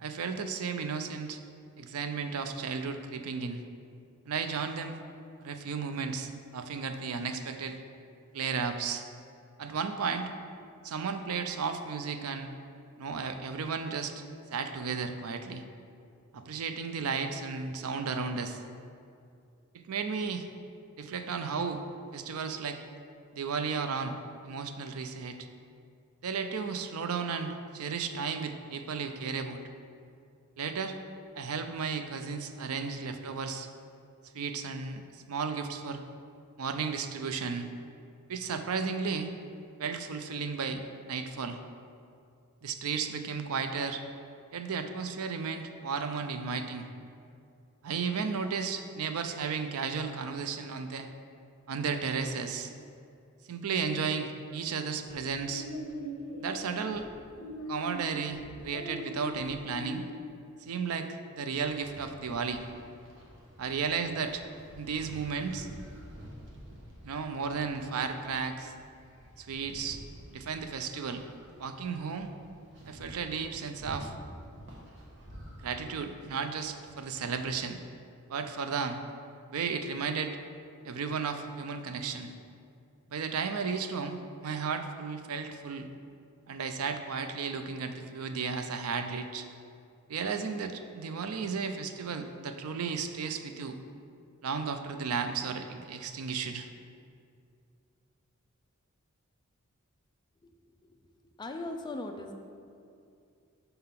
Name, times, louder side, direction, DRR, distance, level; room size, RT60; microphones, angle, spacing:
voice 1, 0.0-1.4 1.8-3.6 4.3-5.0 5.4-7.8 8.3-9.0 9.6-10.3 10.8-12.5 13.0-14.2 14.5-15.6 16.3-18.6 19.9-20.5 21.0-21.8 22.1-22.8 23.3-24.2 24.4-25.5 26.2-29.6 30.6-31.0 31.4-33.7 34.3-36.0 36.6-37.7 38.3-39.3 39.8-40.8 41.1-41.6 42.6-44.0 44.5-46.9 47.8-51.1 51.7-52.7 53.5-55.7 56.4-57.1 57.7-60.0 60.6-62.6 63.6-64.4 64.8-65.7 67.0-68.7 69.4-70.0 70.3-71.2 71.6-72.3 72.9-74.1 75.6-77.8 78.3-79.0 79.5-80.4 80.8-82.3 83.1-85.9 86.5-89.5 90.1-93.8 94.4-96.7, right 5 dB, 80° right, 8 dB, 0.4 m, -34 dB
sound 1, 55.1-60.1, equal, 70° left, 0.7 m, -41 dB
sound 2, 61.5-77.5, equal, 60° right, 1.1 m, -50 dB
voice 2, 100.4-101.1 101.4-102.3, left 2 dB, 20° left, 4 dB, 0.4 m, -40 dB
5.5 x 3.8 x 5.7 m, 2.5 s
head